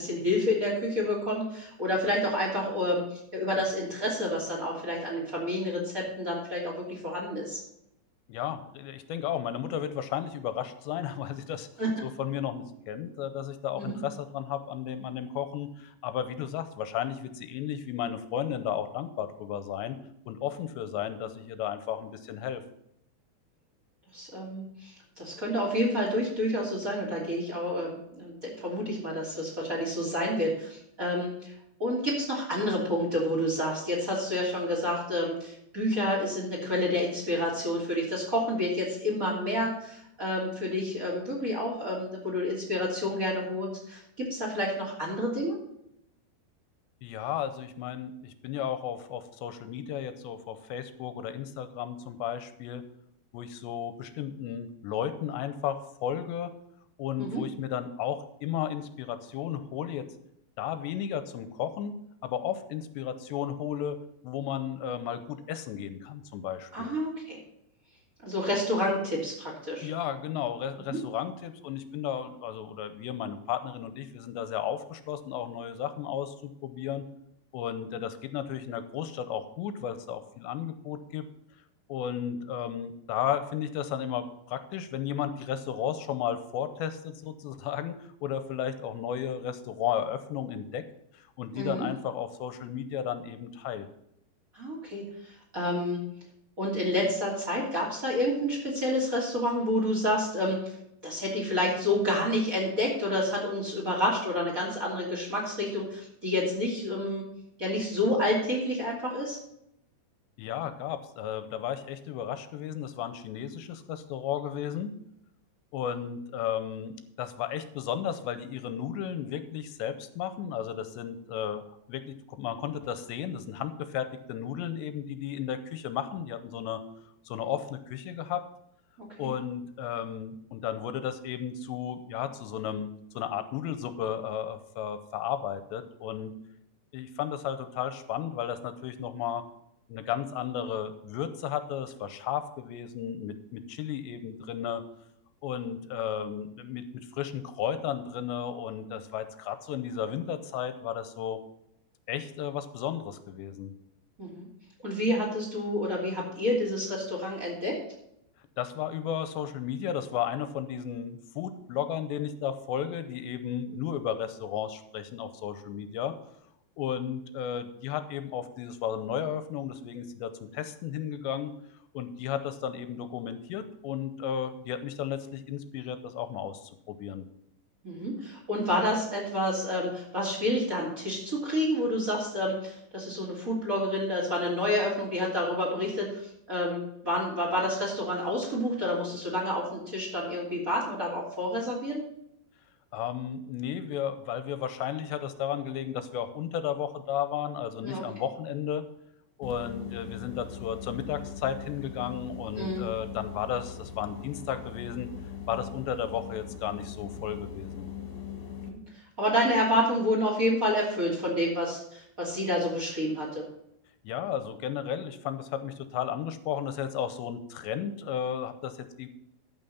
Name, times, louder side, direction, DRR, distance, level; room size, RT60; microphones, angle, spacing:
voice 1, 0.0-7.6 11.8-11.9 13.7-14.0 24.1-31.5 31.8-45.5 57.2-57.4 66.7-67.4 68.2-69.9 70.9-71.0 91.5-91.9 94.5-96.0 96.6-100.7 101.0-107.2 107.6-109.4 129.0-129.3 154.2-154.5 154.8-157.7 177.8-186.2 186.5-192.0 197.8-198.0 202.5-202.8 208.6-208.8 209.2-213.5, left 1 dB, 20° right, -2 dB, 2.6 m, -29 dB
voice 2, 8.3-11.7 12.0-20.0 20.3-22.6 47.0-52.8 53.3-56.5 57.0-60.1 60.6-64.0 64.2-66.9 69.8-77.0 77.5-81.2 81.9-90.8 91.1-93.9 110.4-115.0 115.7-126.8 127.3-128.4 129.2-136.3 136.9-139.4 139.9-144.8 145.4-151.4 152.1-153.7 158.6-166.1 166.8-171.5 171.9-177.3 192.9-198.8 199.4-205.1 205.5-207.9 214.0-219.1, left 9 dB, 85° left, 11 dB, 2.9 m, -34 dB
sound 1, 199.4-208.7, left 8 dB, 55° left, 2.6 m, -40 dB
13.0 x 6.1 x 5.6 m, 0.78 s
omnidirectional pair, 5.1 m